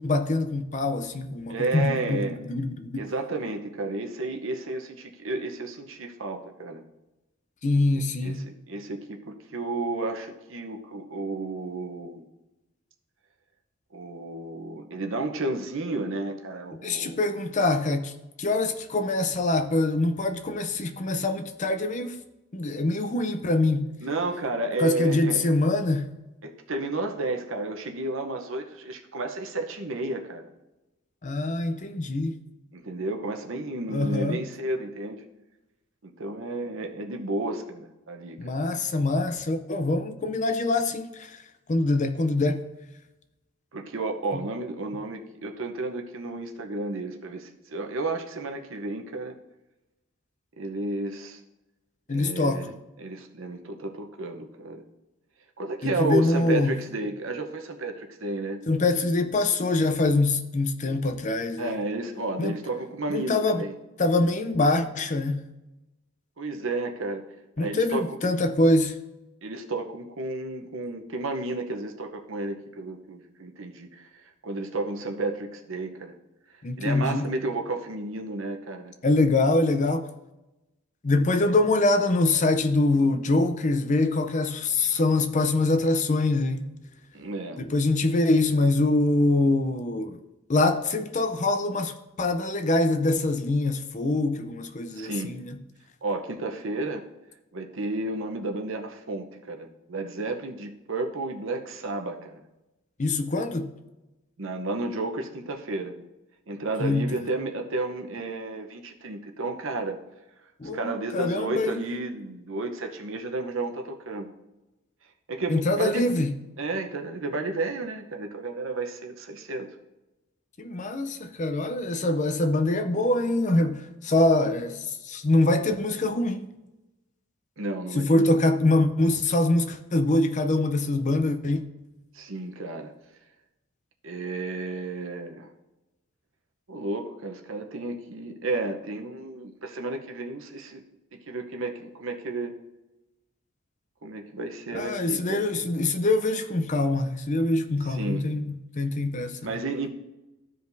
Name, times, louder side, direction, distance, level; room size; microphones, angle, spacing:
voice 1, 0.0-3.0 7.6-8.4 16.8-18.1 18.4-22.2 22.5-23.9 24.8-26.1 31.2-32.4 33.9-34.4 38.4-41.4 41.7-42.6 44.3-44.4 52.1-52.7 55.8-56.7 58.7-61.7 62.4-62.5 63.1-63.6 64.0-65.4 67.6-69.0 76.6-77.3 79.0-80.1 81.0-86.7 87.6-90.2 90.5-95.6 103.0-103.7 106.8-107.0 110.6-111.9 115.5-116.3 120.6-126.5 127.9-131.6 144.7-149.4, left 2 dB, 35° left, 0.5 m, -24 dB
voice 2, 1.5-2.4 3.0-6.8 7.9-12.3 13.9-17.2 24.0-25.5 26.4-30.5 32.7-35.2 36.0-38.5 43.7-49.4 50.6-51.4 52.1-52.7 53.0-54.8 55.6-58.6 61.6-63.7 66.4-67.2 67.6-68.0 69.4-74.1 74.4-76.1 76.8-78.9 81.4-81.5 87.1-87.6 95.0-95.4 96.0-97.0 97.5-102.4 104.4-106.0 106.5-110.0 110.7-114.3 115.3-116.1 116.6-119.7 127.6-128.4 132.1-132.9 134.0-135.5 136.7-140.8 141.1-142.5 144.0-145.5 147.8-148.2 149.4-149.9, right 2 dB, 65° right, 0.9 m, -32 dB
14.5 x 5.1 x 2.7 m
head